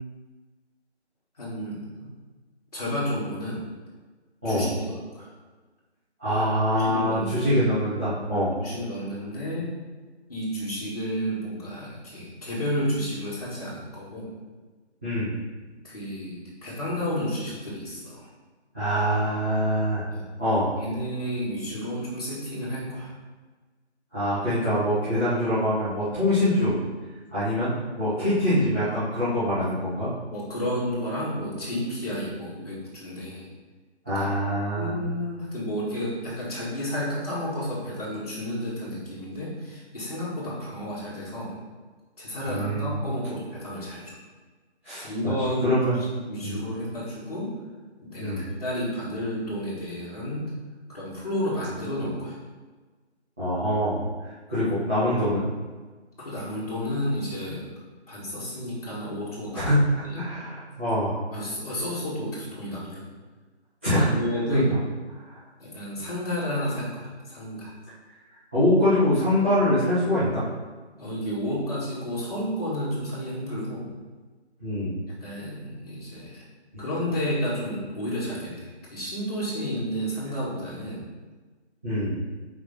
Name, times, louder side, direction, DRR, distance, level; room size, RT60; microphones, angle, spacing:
voice 1, 1.4-2.1 2.7-3.6 4.4-5.3 6.7-7.6 8.6-9.7 10.3-14.3 15.8-18.3 20.1-20.3 20.8-23.1 30.3-33.5 34.1-34.3 34.8-41.6 42.2-44.1 45.0-47.5 48.0-50.4 50.9-52.4 56.2-57.7 58.1-59.7 60.0-60.2 61.3-63.0 63.9-64.8 65.6-67.7 71.0-73.9 75.2-76.4 76.8-81.0, equal, 35° left, -9 dB, 2.2 m, -31 dB
voice 2, 6.2-8.6 15.0-15.3 18.7-20.1 20.4-20.7 24.1-26.7 27.3-30.1 34.0-34.9 42.5-42.9 44.8-45.1 45.6-46.0 46.4-46.6 48.2-48.5 53.4-54.0 54.5-55.4 59.5-59.8 60.1-61.2 63.8-64.1 64.5-64.6 65.2-65.3 68.5-70.4 74.6-75.0 76.7-76.8 81.8-82.2, equal, 10° right, -21 dB, 1.4 m, -24 dB
5.9 x 5.1 x 4.3 m, 1.3 s
figure-of-eight pair, 175°, 34 cm